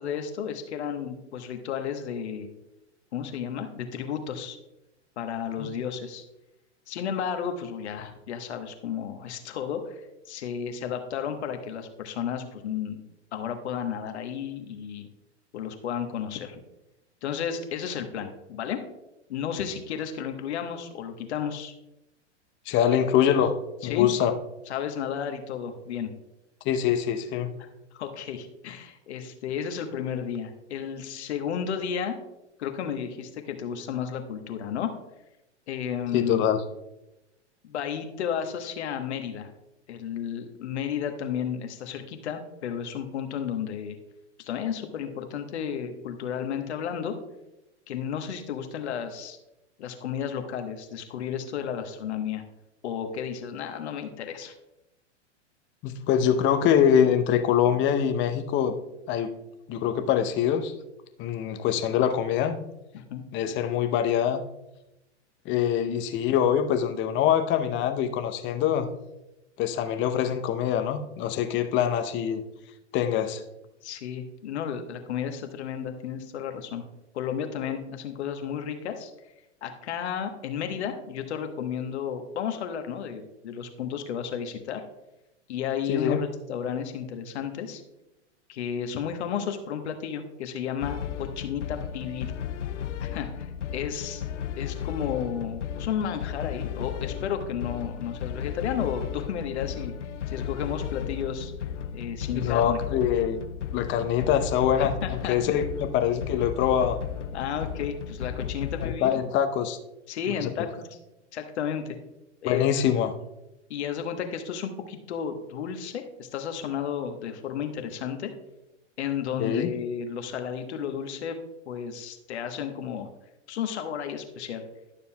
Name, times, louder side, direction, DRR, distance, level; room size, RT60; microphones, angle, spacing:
voice 1, 0.0-2.5 3.1-4.6 5.2-6.2 6.9-13.0 13.3-15.1 15.5-16.6 17.2-18.8 19.3-21.7 23.8-24.1 24.7-26.2 27.6-27.7 27.9-32.2 32.6-35.0 35.7-36.5 37.6-39.5 39.9-44.0 44.4-47.2 47.9-49.4 49.8-52.4 52.8-54.5 62.9-63.2 73.8-76.8 77.1-79.1 79.6-84.8 85.5-87.8 88.5-92.3 93.0-94.2 94.6-99.9 100.3-101.5 101.9-102.8 104.8-105.4 107.3-109.2 110.1-110.7 111.3-112.0 112.4-113.0 113.7-118.3 119.0-121.4 121.7-123.1 123.5-124.6, left 8 dB, 70° left, 6 dB, 1.2 m, -33 dB
voice 2, 22.7-23.5 23.8-24.3 26.6-27.5 36.1-36.6 55.8-58.7 59.1-59.3 59.7-60.7 61.2-62.6 63.3-64.4 65.5-68.9 69.6-72.4 72.9-73.4 85.9-86.2 102.4-103.4 103.7-107.0 108.8-109.8 110.4-110.5 112.4-113.1 119.4-119.7, left 9 dB, 35° left, 8 dB, 0.7 m, -24 dB
sound 1, 90.8-108.9, left 8 dB, 90° left, 0.5 m, -34 dB
11.5 x 6.7 x 2.2 m, 0.93 s
hypercardioid pair, 105°, 35 cm